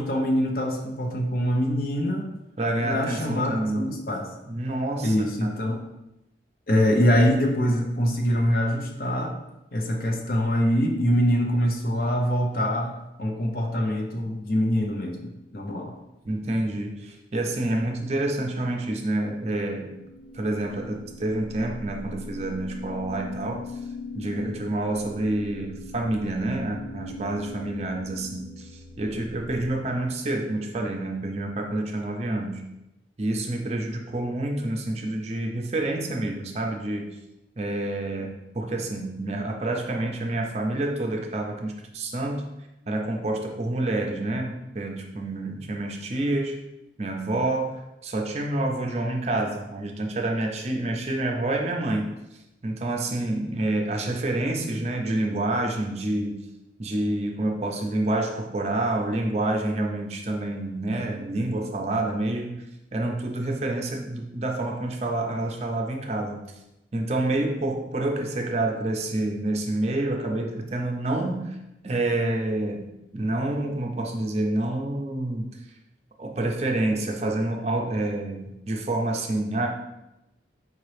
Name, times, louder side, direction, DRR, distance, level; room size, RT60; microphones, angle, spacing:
voice 1, 0.0-2.3 2.8-4.3 5.0-5.8 6.7-9.3 9.7-15.9, equal, 50° left, 2 dB, 0.6 m, -24 dB
voice 2, 2.6-3.9 4.4-5.2 5.4-5.6 16.2-20.0 20.3-23.7 24.1-32.7 33.2-37.2 37.6-42.5 42.9-46.6 47.0-52.1 52.6-56.5 56.8-62.6 62.9-66.4 66.9-71.6 71.8-75.5 76.2-79.7, right 2 dB, 35° right, 2 dB, 0.5 m, -28 dB
sound 1, 19.6-29.7, left 2 dB, 70° left, 0.9 m, -41 dB
4.8 x 2.9 x 3.2 m, 0.91 s
head